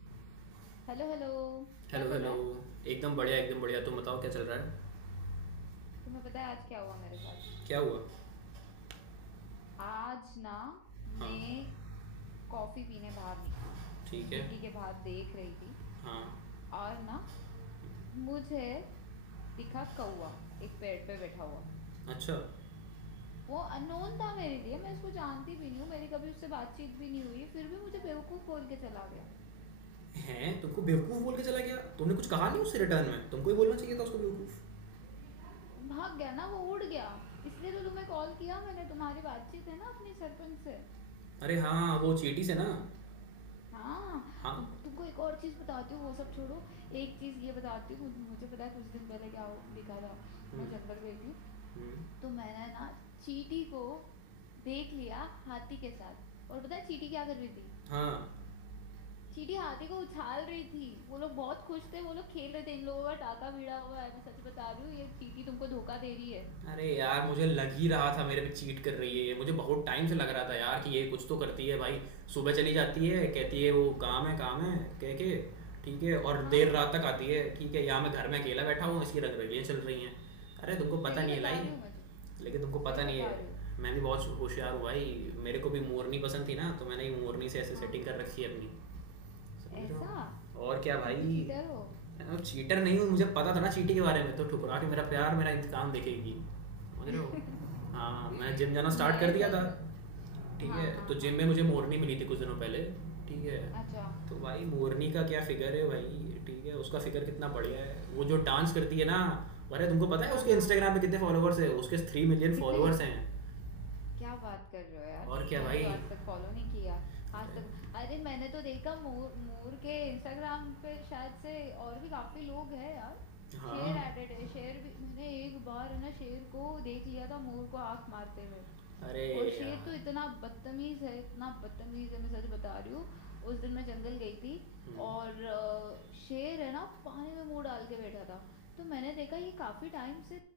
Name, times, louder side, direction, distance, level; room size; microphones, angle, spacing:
voice 1, 0.9-1.7 1.9-2.4 6.1-7.4 9.8-10.8 11.1-11.7 12.5-13.8 14.3-15.7 16.7-17.2 18.1-18.9 19.5-21.7 23.5-29.3 35.8-40.9 43.7-51.3 52.2-54.0 54.6-56.2 56.5-57.7 59.3-66.5 76.3-76.8 81.1-82.1 82.9-83.7 87.7-87.9 89.7-90.4 91.1-92.0 97.0-99.7 100.6-101.4 101.8-102.0 103.7-104.2 110.2-110.7 112.7-112.9 114.2-115.3 115.6-116.0 116.3-117.0 117.3-123.2 123.7-128.7 129.3-134.6 134.9-140.4, left 11 dB, 90° left, 2.5 m, -43 dB
voice 2, 1.9-2.6 2.9-4.7 7.7-8.0 11.2-11.4 14.1-14.5 16.0-16.3 22.3-22.4 30.3-34.5 41.4-42.8 44.4-44.6 50.5-50.7 51.8-51.9 57.9-58.2 66.7-72.0 72.4-75.4 75.9-80.1 80.6-81.7 82.4-83.4 83.8-88.5 89.8-90.1 90.6-91.5 92.3-96.4 97.0-97.3 97.6-99.7 100.6-102.9 103.3-103.7 104.3-109.4 109.7-113.2 115.3-116.0 123.6-124.1 129.0-129.7, right 5 dB, 80° right, 3.2 m, -32 dB
12.5 x 4.3 x 5.6 m
omnidirectional pair, 5.8 m